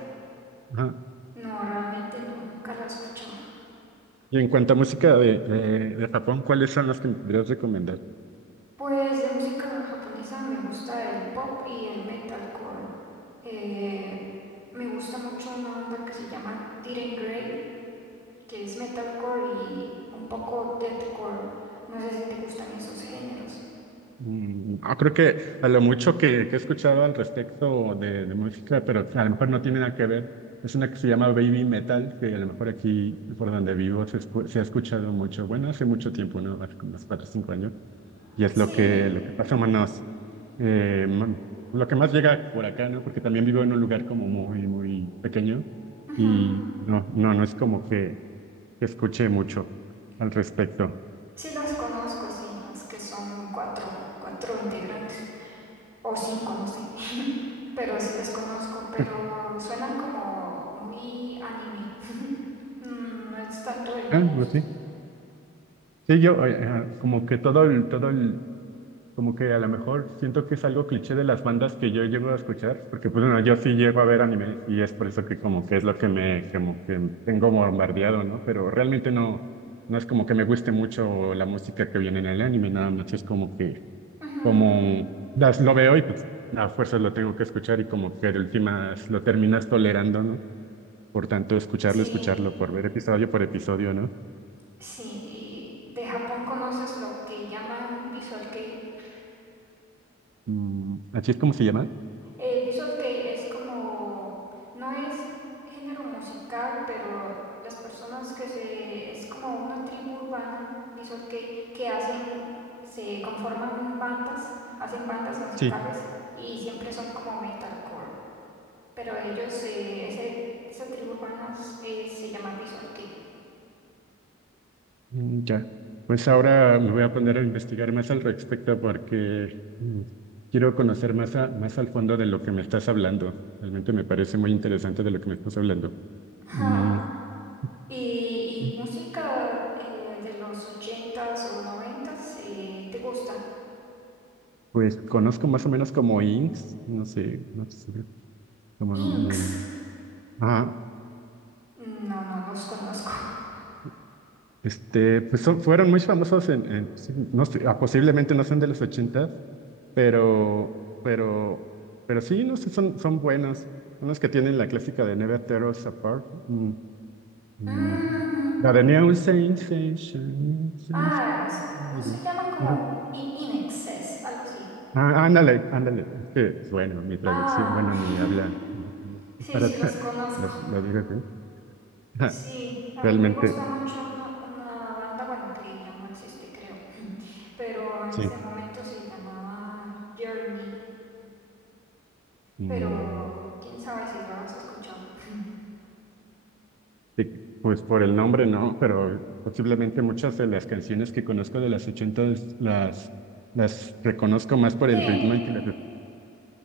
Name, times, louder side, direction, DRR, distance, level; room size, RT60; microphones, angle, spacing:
voice 1, 1.3-3.4 8.8-12.9 13.4-14.2 14.7-17.5 18.5-23.6 38.7-38.9 46.1-46.4 51.4-55.7 56.0-57.3 57.8-62.3 62.8-64.3 84.2-84.6 91.9-92.2 94.8-99.2 102.4-104.3 104.7-105.2 105.7-107.3 107.6-110.6 110.9-112.4 112.9-114.5 114.8-116.0 116.3-118.1 119.0-120.3 120.7-123.0 136.5-136.9 137.9-143.4 148.9-149.5 151.8-153.6 167.7-168.6 170.9-172.8 173.1-174.7 177.3-178.4 179.4-180.6 182.3-190.7 192.7-195.4 204.9-205.2, equal, 15° right, -4 dB, 3.1 m, -32 dB
voice 2, 4.3-8.0 24.2-30.2 30.6-37.7 38.4-39.9 40.6-41.4 41.7-45.6 46.2-48.1 48.8-49.7 50.2-50.9 59.0-59.1 64.1-64.7 66.1-68.4 69.2-79.4 79.9-83.8 84.4-85.1 85.4-86.2 86.5-90.4 91.1-94.1 100.5-101.9 115.6-115.7 125.1-125.6 126.1-129.5 129.8-130.1 130.5-133.3 133.6-135.9 136.5-137.0 138.6-138.7 144.7-146.5 146.9-148.0 148.8-149.5 150.4-150.8 154.6-159.3 160.0-160.7 161.0-161.6 162.1-163.6 164.0-166.2 166.5-166.8 167.6-168.0 168.6-171.1 171.8-172.2 172.6-172.8 174.9-178.5 179.0-179.2 179.5-179.9 180.4-181.2 182.1-182.4 183.0-183.5 188.2-188.3 192.6-193.2 197.2-197.3 197.6-199.2 199.6-203.0 203.5-205.7, right 6 dB, 65° right, 17 dB, 0.3 m, -23 dB
sound 1, 36.7-47.8, left 1 dB, 85° left, 3.5 m, -50 dB
16.5 x 5.7 x 9.3 m, 2.7 s
head